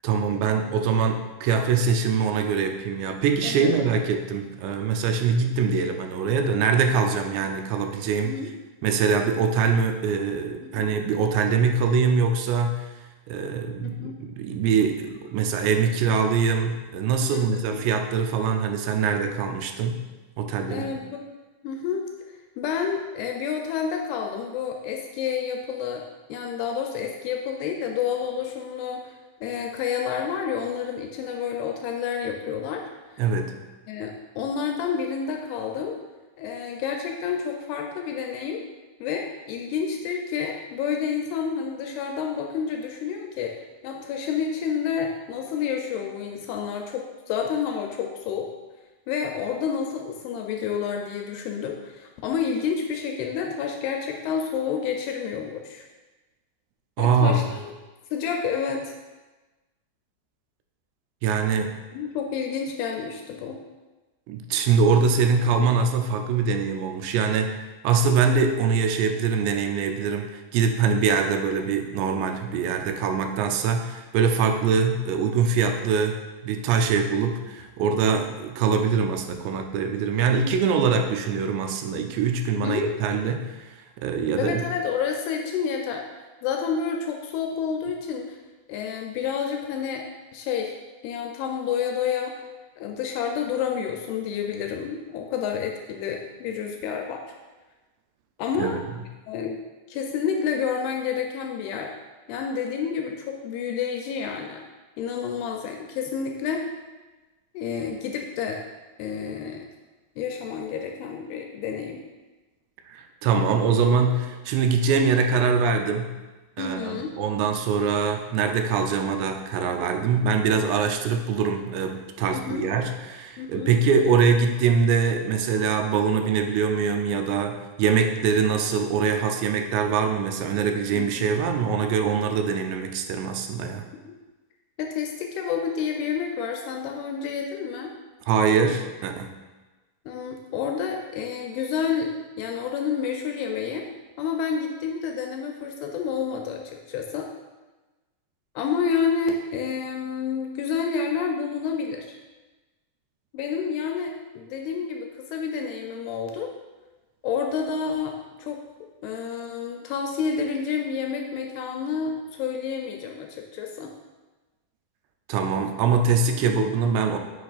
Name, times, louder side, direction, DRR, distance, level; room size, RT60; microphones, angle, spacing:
voice 1, 0.0-8.4 8.8-12.9 13.3-20.1 20.4-20.9 33.2-33.6 57.0-57.4 61.2-61.8 64.3-67.6 67.8-83.7 84.0-84.6 98.6-98.8 112.9-116.2 116.6-133.9 138.3-139.3 165.3-167.2, right 5 dB, 85° right, 5 dB, 2.8 m, -23 dB
voice 2, 3.4-3.7 8.2-8.5 10.6-10.9 13.8-14.2 17.3-17.8 20.7-21.2 21.6-32.8 33.1-33.2 33.9-36.0 36.4-38.6 39.0-48.5 49.1-55.9 57.0-57.7 58.1-58.9 61.9-63.6 82.6-82.9 84.4-88.4 88.7-90.1 90.3-90.7 91.0-92.5 92.8-97.2 98.4-98.8 99.3-99.6 99.9-101.9 102.3-104.7 105.0-106.6 107.5-108.6 109.0-109.7 110.2-112.0 116.6-117.1 122.3-122.7 123.4-123.8 130.9-131.3 134.1-134.2 134.8-137.9 140.1-143.9 144.2-147.3 148.6-152.2 153.3-156.5 157.2-158.6 159.0-163.9 166.4-166.7, left 7 dB, 85° left, 3 dB, 2.4 m, -29 dB
8.2 x 5.9 x 2.4 m, 1.2 s
omnidirectional pair, 4.9 m